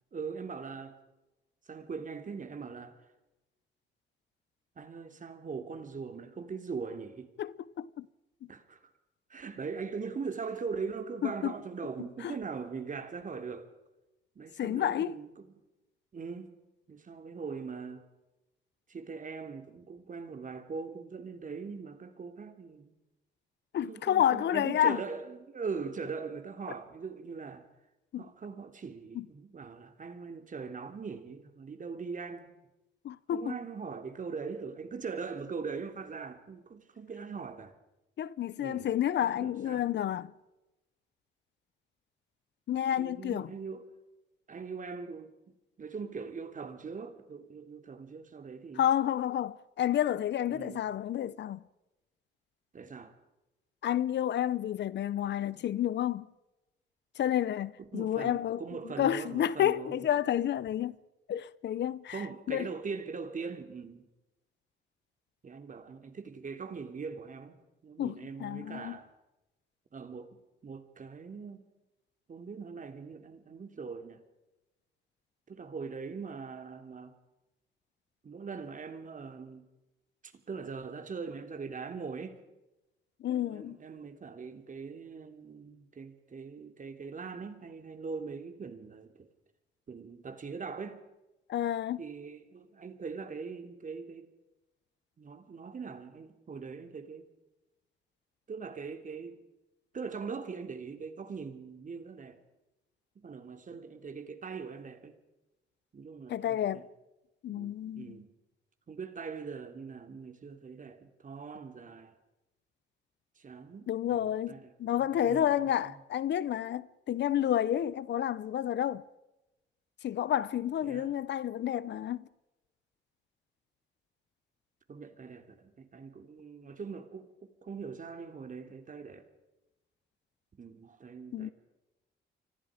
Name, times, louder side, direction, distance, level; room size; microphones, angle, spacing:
voice 1, 0.1-1.0 1.7-2.9 4.8-7.3 8.5-8.9 9.3-13.7 14.3-15.6 16.1-16.5 16.9-18.0 18.9-23.0 23.9-27.7 28.2-32.6 33.3-37.7 38.5-38.9 39.2-39.8 43.0-43.9 44.5-48.8 50.5-50.8 52.7-53.1 57.8-60.1 62.1-64.1 65.4-69.1 69.9-70.4 70.6-71.6 72.3-74.2 75.5-77.1 78.2-79.6 80.2-82.4 83.3-89.3 89.9-91.0 92.0-94.3 95.2-97.3 98.5-99.4 99.9-102.4 103.1-105.1 105.9-106.8 107.5-108.3 108.9-112.1 113.4-114.7 115.1-115.9 120.8-121.1 124.9-129.3 130.5-131.5, right 5 dB, 40° right, 3.1 m, -41 dB
voice 2, 7.4-8.1 11.2-11.5 12.2-12.3 14.6-15.1 23.7-25.0 28.1-28.2 29.1-29.2 33.0-33.6 38.2-40.3 42.7-43.5 48.8-51.6 53.8-56.3 57.2-58.6 59.0-60.9 61.3-62.2 62.5-62.7 68.0-69.0 83.2-83.8 91.5-92.0 106.3-106.9 107.4-108.2 113.9-114.5 114.8-119.0 120.0-122.2 131.3-131.5, left 10 dB, 60° left, 0.8 m, -30 dB
29.0 x 25.0 x 5.1 m
cardioid pair, 90°, 20 cm